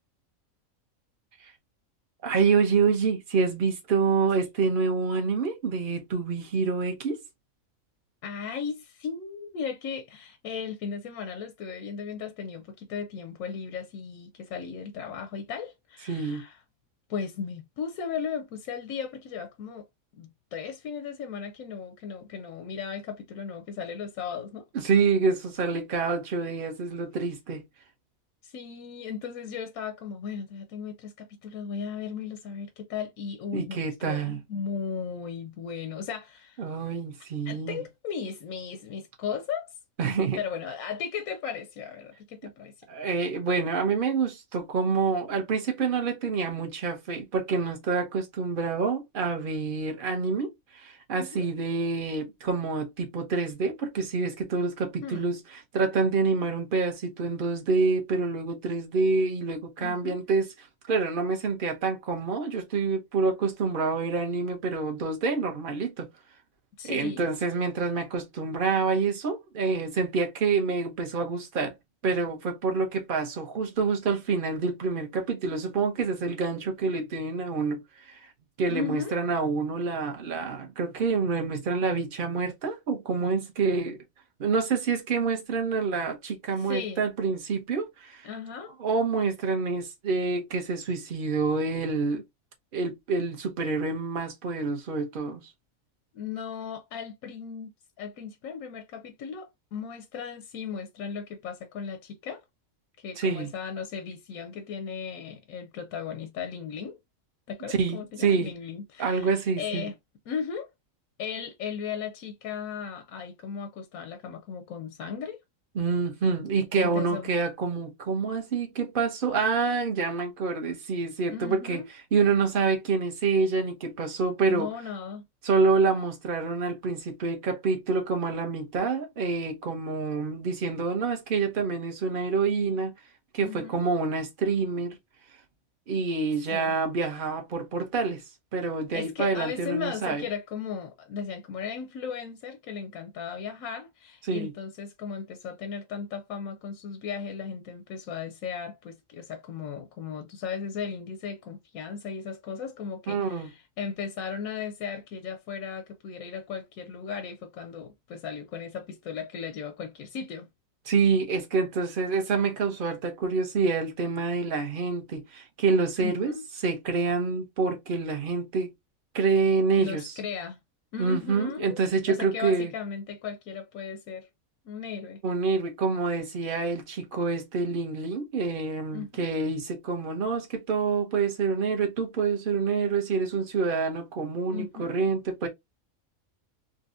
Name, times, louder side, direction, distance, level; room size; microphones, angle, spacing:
voice 1, 2.2-7.2 16.1-16.4 24.7-27.6 33.5-34.4 36.6-37.8 40.0-40.4 42.9-60.5 60.9-66.1 66.8-71.7 72.0-78.2 78.6-84.0 84.4-88.3 88.8-92.2 92.7-95.4 103.2-103.5 107.7-108.5 109.0-109.9 115.7-121.8 122.1-124.7 125.4-132.9 133.3-135.0 135.9-138.2 138.5-140.3 144.2-144.5 153.1-153.5 160.9-168.7 169.1-170.1 171.0-172.7 175.2-185.5, right 4 dB, 45° right, 0.9 m, -27 dB
voice 2, 8.2-16.6 17.1-19.9 20.1-24.7 28.4-36.6 37.5-39.7 40.4-42.7 51.1-51.5 55.0-55.3 59.8-60.3 66.8-67.3 78.7-79.2 86.6-87.0 88.2-88.7 96.1-97.7 98.0-102.4 103.0-107.0 107.5-109.9 110.3-110.7 111.2-115.4 116.7-117.3 121.3-121.9 124.5-125.2 133.4-133.9 136.5-136.8 138.9-160.5 166.0-166.4 169.7-170.6 170.9-171.8 172.1-174.3 174.7-175.2 178.9-179.3 184.4-185.0, left 6 dB, 85° left, 1.1 m, -36 dB
3.9 x 2.2 x 2.5 m
omnidirectional pair, 1.4 m